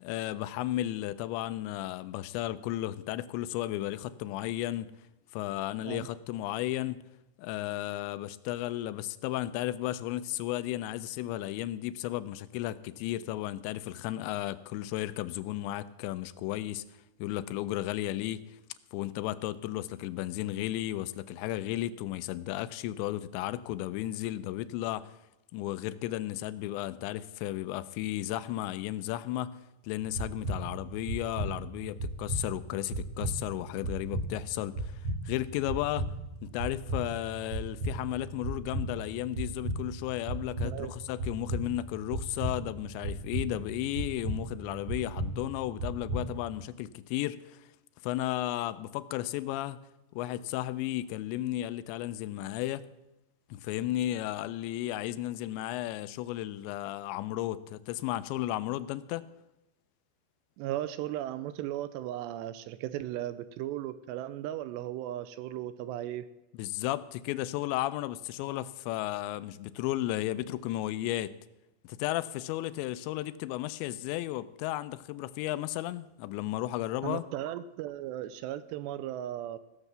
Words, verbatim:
أه بحمل طبعا. أه بشتغل كله، انت عارف كل سواق بيبقى ليه خط معين، فانا ليا اه. خط معين. أه بشتغل، بس طبعا انت عارف بقى شغلانة السواقة دي انا عايز اسيبها الايام دي بسبب مشاكلها الكتير. طبعا انت عارف الخنقة، كل شوية يركب زبون معاك مش كويس، يقول لك الاجرة غالية ليه، وانت بقى تقعد تقول له اصلك البنزين غلي واصلك الحاجة غليت وما يصدقكش، وتقعدوا تتعاركوا ده بينزل ده بيطلع. وغير كده ان ساعات بيبقى انت عارف بيبقى في زحمة، ايام زحمة تلاقي الناس هجمت على العربية، العربية بتتكسر والكراسي تتكسر وحاجات غريبة بتحصل. غير كده بقى انت عارف آه، في حملات مرور جامدة الايام دي، الظابط كل شوية يقابلك هات رخصك، يقوم واخد منك الرخصة، ده مش عارف ايه ده بايه، يقوم واخد العربية حضنة، وبتقابلك بقى طبعا مشاكل كتير. فانا بفكر اسيبها. واحد صاحبي كلمني قال لي تعالى انزل معايا، فاهمني، قال لي ايه عايز ننزل معاه شغل العمروت. تسمع عن شغل العمروت ده انت؟ هو شغل العمارات اللي هو تبع شركات البترول والكلام ده، ولا هو شغله تبع ايه؟ بالظبط كده، شغل عمرة، بس شغلة في مش بترول، هي بتروكيماويات. انت تعرف في شغلة الشغلة دي بتبقى ماشية ازاي وبتاع؟ عندك خبرة فيها مثلا قبل ما اروح انا اجربها؟ اشتغلت اشتغلت مرة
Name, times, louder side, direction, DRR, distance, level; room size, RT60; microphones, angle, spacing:
voice 1, 0.0-4.9 5.3-7.0 7.4-16.8 17.2-18.4 18.9-25.1 25.5-29.5 29.8-35.0 35.3-36.1 36.4-47.6 48.0-49.8 50.1-52.8 53.5-59.3 66.6-71.3 71.8-77.2, left 14 dB, 85° left, 14 dB, 2.9 m, -34 dB
sound 1, 30.0-46.6, right 2 dB, 45° right, 4.8 m, -36 dB
voice 2, 40.6-40.9 60.6-66.3 77.0-79.6, right 13 dB, 80° right, 13 dB, 2.6 m, -36 dB
16.5 x 7.2 x 6.7 m, 0.95 s
omnidirectional pair, 5.1 m